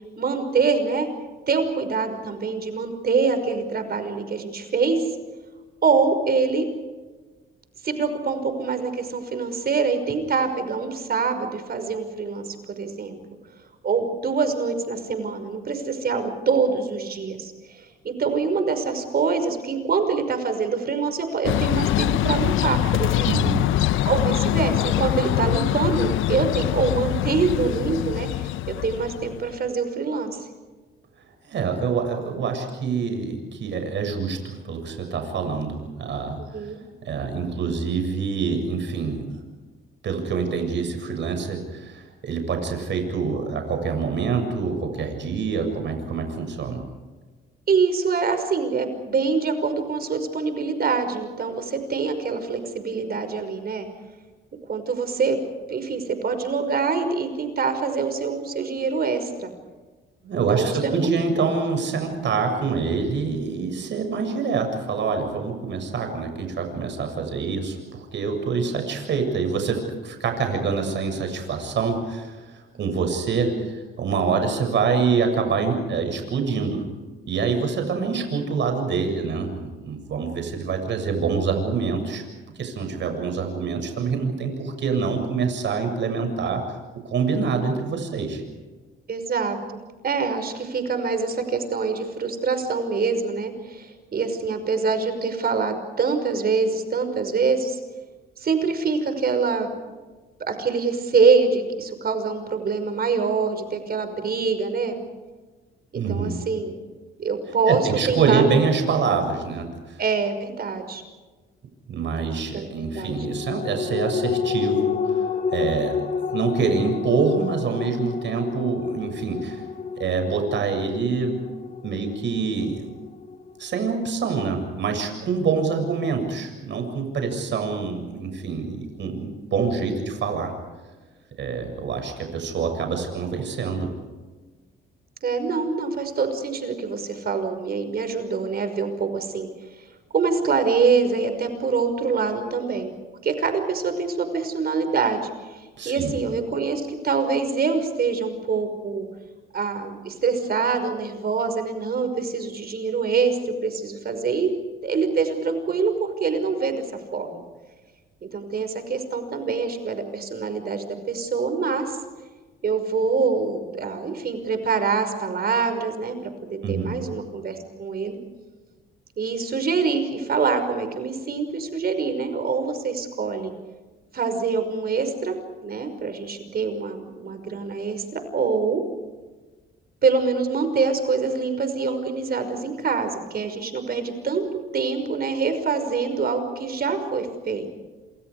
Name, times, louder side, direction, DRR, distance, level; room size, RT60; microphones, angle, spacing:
voice 1, 0.2-1.1 1.5-5.0 5.8-6.6 7.8-13.2 13.8-23.3 24.0-30.5 36.5-36.8 47.7-53.9 54.7-55.4 55.7-59.5 60.5-61.5 64.1-64.3 73.4-73.7 89.1-89.6 90.0-97.8 98.4-99.9 100.4-105.0 105.9-106.8 107.2-107.8 108.1-108.5 110.0-111.0 112.5-113.1 125.5-125.8 135.2-139.5 140.1-142.9 143.2-149.1 149.5-154.5 154.8-157.4 158.2-162.0 162.6-168.2 169.2-173.5 174.1-175.4 175.6-178.8 180.0-187.7, right 5 dB, 50° right, 8 dB, 5.7 m, -25 dB
sound 1, 21.4-29.5, left 13 dB, 80° left, 0.8 m, -23 dB
voice 2, 23.2-23.6 31.5-36.4 37.0-39.3 40.0-46.8 60.2-76.8 77.3-82.2 82.6-86.6 87.1-88.4 105.9-106.4 107.7-110.0 111.9-116.0 116.3-119.6 120.0-121.4 121.8-122.9 123.6-130.5 131.4-133.9 145.8-146.1 166.6-167.0, right 5 dB, 65° right, 5 dB, 7.3 m, -26 dB
sound 2, 113.0-123.8 124.2-124.3, left 6 dB, 40° left, 3.9 m, -29 dB
29.0 x 27.5 x 5.0 m, 1.3 s
cardioid pair, 90°, 20 cm